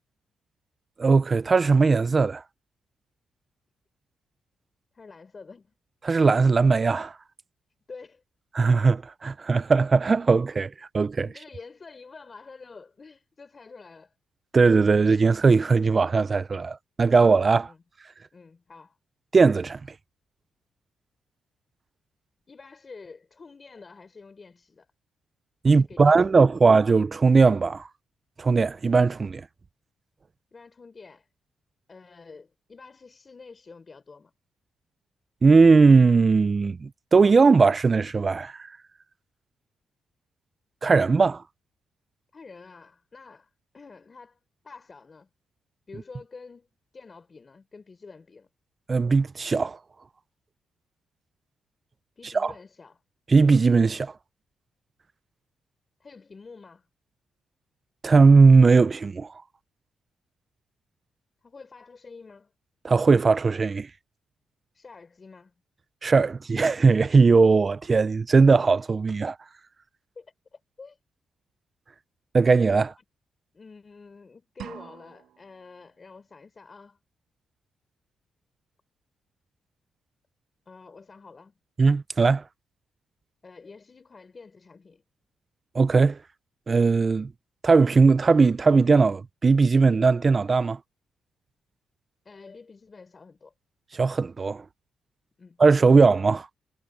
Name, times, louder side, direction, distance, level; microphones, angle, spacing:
voice 1, 1.0-2.4 6.0-7.1 8.5-11.3 14.5-17.7 19.3-19.8 25.6-27.9 28.4-29.4 35.4-38.7 40.8-41.4 48.9-49.8 52.3-52.5 53.3-54.1 58.0-59.3 62.8-63.9 66.0-69.4 72.3-72.9 81.8-82.4 85.7-86.2 86.7-87.3 87.6-90.8 93.9-94.6 95.6-96.5, right 4 dB, 30° right, 0.5 m, -19 dB
voice 2, 4.9-5.7 7.9-8.2 11.2-14.1 17.7-17.8 18.3-19.0 22.5-24.9 25.6-26.7 30.5-31.3 31.9-34.3 42.3-44.4 44.6-45.3 45.9-48.5 52.2-53.0 56.0-56.9 61.4-62.5 64.7-65.5 70.2-71.0 73.5-77.0 80.7-81.5 83.4-85.0 92.2-93.5 95.4-95.6, left 4 dB, 30° left, 4.4 m, -48 dB
sound 1, 74.6-75.6, right 10 dB, 85° right, 1.7 m, -43 dB
cardioid pair, 115°, 0 cm